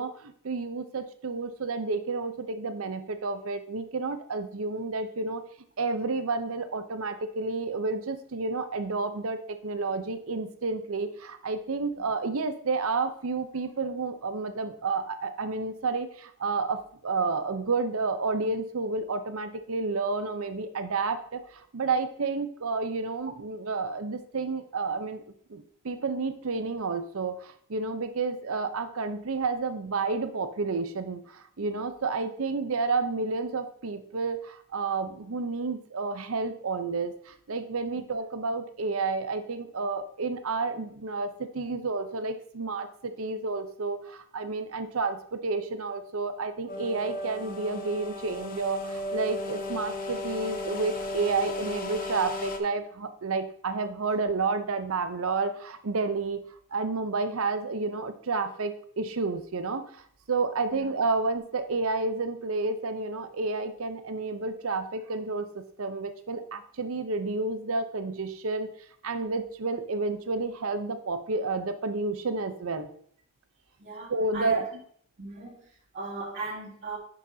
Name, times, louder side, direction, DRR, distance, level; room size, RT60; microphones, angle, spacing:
voice 1, 0.0-5.4 5.8-25.2 25.5-56.4 56.7-60.0 60.3-68.7 69.0-72.9 74.1-74.7, right 3 dB, 85° right, 9 dB, 0.7 m, -30 dB
sound 1, 46.7-52.6, left 1 dB, 40° left, 0.9 m, -35 dB
voice 2, 73.8-74.7 75.2-77.0, right 3 dB, 55° right, -5 dB, 2.5 m, -38 dB
9.8 x 6.2 x 2.7 m, 0.62 s
head